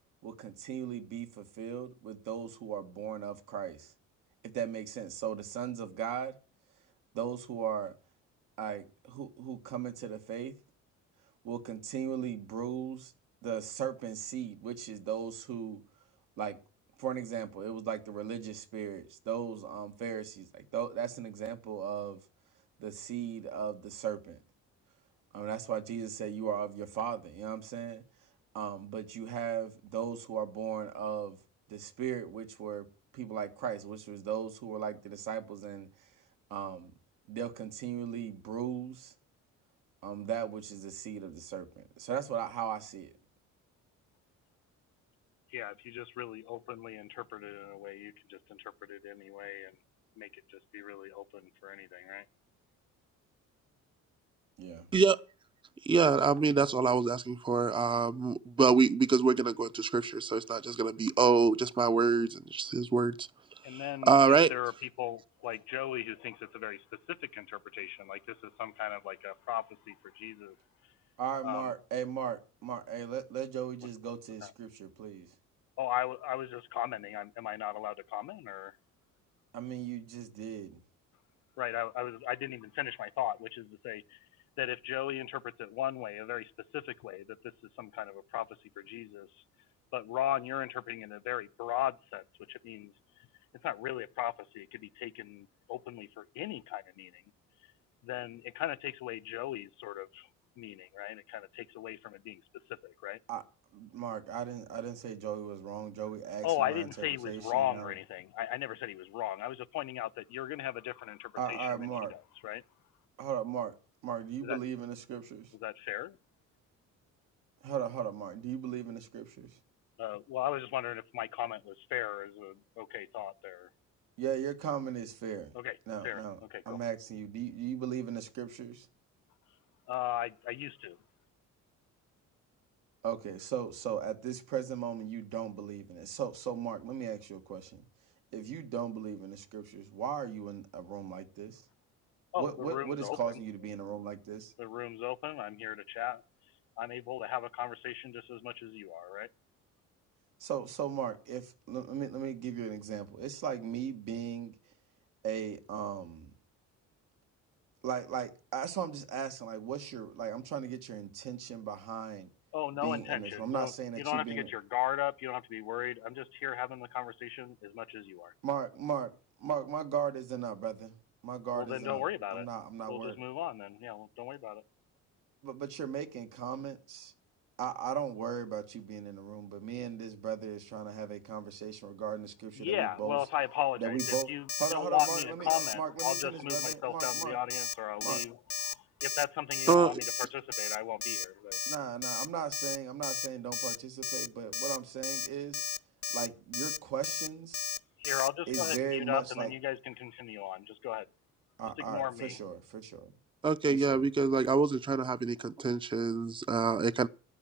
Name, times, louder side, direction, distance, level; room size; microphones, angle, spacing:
voice 1, 0.2-3.9 4.4-6.4 7.1-7.9 8.6-10.6 11.4-13.1 13.4-15.8 16.4-16.6 17.0-22.2 22.8-24.4 25.3-28.0 28.5-31.4 31.7-32.9 33.1-35.9 36.5-36.9 37.3-39.1 40.0-43.1 54.6-54.9 71.2-75.3 79.5-80.8 103.3-103.4 103.7-107.9 111.4-112.1 113.2-113.7 114.0-115.5 117.6-119.6 124.2-125.6 125.9-126.4 126.7-128.9 133.0-137.8 138.3-141.6 142.4-144.5 150.4-154.5 155.2-156.3 157.8-162.3 162.7-164.5 168.4-169.1 169.4-171.0 171.2-173.2 175.4-177.1 177.6-183.2 183.8-184.3 184.6-187.4 188.0-188.2 191.7-195.6 196.1-197.7 198.5-199.5 201.6-203.1 203.7-204.0, right 9 dB, 80° right, 1.8 m, -37 dB
voice 2, 45.5-48.6 48.9-49.7 50.2-50.4 50.7-52.2 63.6-64.7 65.0-66.8 67.1-68.2 68.6-70.5 71.4-71.6 75.8-78.7 81.6-84.0 84.6-87.2 87.8-88.5 88.9-89.3 89.9-92.2 92.5-92.9 93.6-97.1 98.0-100.2 100.6-102.4 102.8-103.2 106.4-111.7 112.4-112.6 114.4-114.6 115.6-116.1 120.0-123.7 125.6-125.7 126.0-126.2 126.5-126.8 129.9-131.0 142.3-143.2 144.6-146.2 146.8-149.3 162.5-163.7 164.0-168.3 171.6-172.5 172.9-174.6 182.6-184.0 184.3-184.4 184.7-188.3 189.0-189.9 190.3-191.6 198.0-201.0 201.9-202.3, left 15 dB, 80° left, 0.7 m, -36 dB
voice 3, 55.9-63.3 63.7-64.5 189.7-190.0 203.4-207.1, right 5 dB, 15° right, 0.6 m, -26 dB
Alarm, 184.0-184.2 184.5-184.7 185.0-185.2 185.5-185.7 186.0-186.2 186.5-186.7 187.0-187.2 187.5-187.7 188.0-188.2 188.5-188.7 189.0-189.2 189.5-189.7 190.0-190.2 190.5-190.7 191.0-191.2 191.5-191.7 192.0-192.3 192.5-192.8 193.0-193.3 193.5-193.8 194.0-194.3 194.5-194.8 195.0-195.3 195.5-195.8 196.0-196.3 196.5-196.8 197.0-197.3 197.5-197.8 198.0-198.3 198.5-198.8, left 9 dB, 35° left, 0.6 m, -34 dB
13.5 x 8.9 x 7.4 m
cardioid pair, 115°, 31 cm